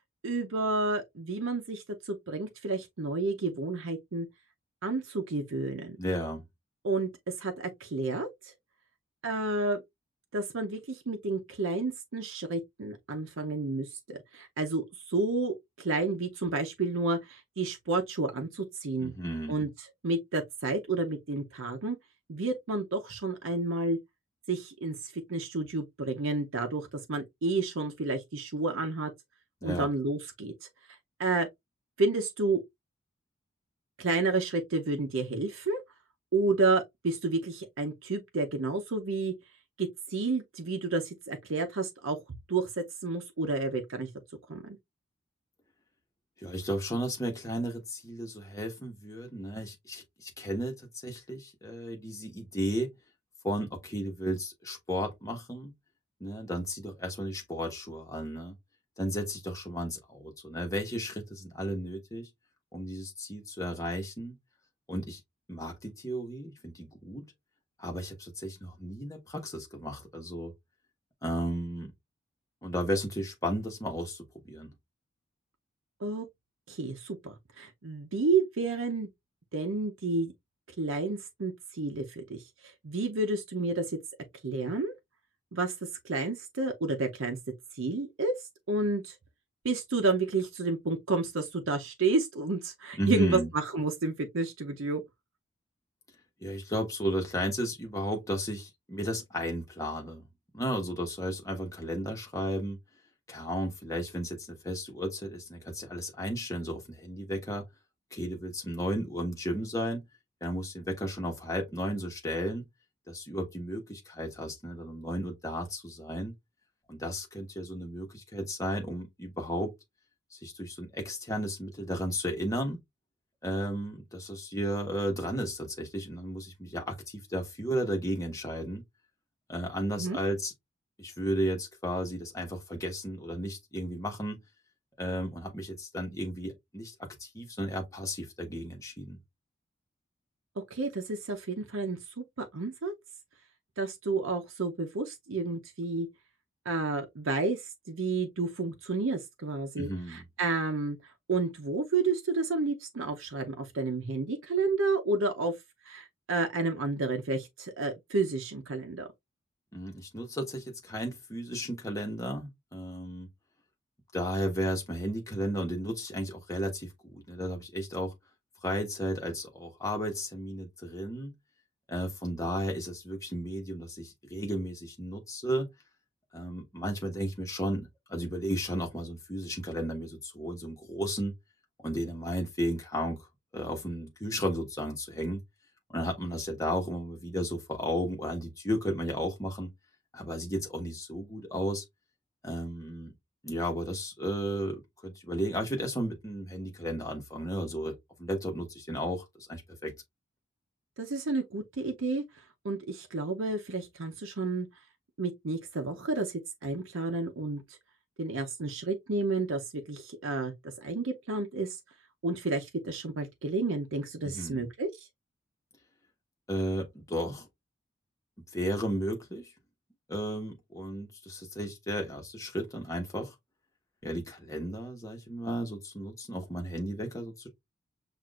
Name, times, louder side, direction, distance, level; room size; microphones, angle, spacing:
voice 1, 0.2-1.8 2.1-4.3 4.8-6.0 6.8-7.1 7.4-8.5 9.2-9.8 10.3-19.1 19.5-19.7 20.0-22.0 22.3-24.0 24.5-29.1 29.6-30.5 31.2-31.5 32.0-32.6 34.0-35.8 36.3-39.3 39.8-42.2 42.5-44.1 44.5-44.8 76.0-76.3 76.7-79.1 79.5-80.3 80.8-82.4 82.8-84.0 84.4-84.9 85.5-85.7 86.0-87.4 87.7-88.3 88.7-89.1 89.6-95.0 130.0-130.2 140.6-142.9 143.8-146.1 146.7-147.6 147.9-151.0 151.3-155.5 155.9-159.1 201.0-202.2 202.6-204.7 205.2-207.6 208.2-211.8 212.2-214.9, right 3 dB, 85° right, 0.7 m, -30 dB
voice 2, 6.0-6.4 19.0-19.6 29.6-29.9 46.4-52.9 53.4-55.7 56.2-58.6 59.0-62.3 62.7-64.4 64.9-65.2 65.5-67.3 67.8-70.5 71.2-71.9 72.6-74.7 93.0-93.5 96.4-100.2 100.5-102.8 103.3-107.6 108.1-110.0 110.4-112.6 113.1-116.3 116.9-119.7 120.3-122.8 123.4-128.8 129.5-130.5 131.0-134.4 135.0-139.2 149.8-150.3 159.7-163.3 164.1-168.1 168.6-171.3 171.9-175.7 176.3-181.3 181.8-183.3 183.5-185.4 185.9-189.7 190.1-191.8 192.4-193.1 193.4-199.9 214.2-214.7 216.5-217.5 218.5-219.5 220.1-223.3 224.0-227.5, equal, 15° left, 1.2 m, -34 dB
5.9 x 2.5 x 2.4 m
head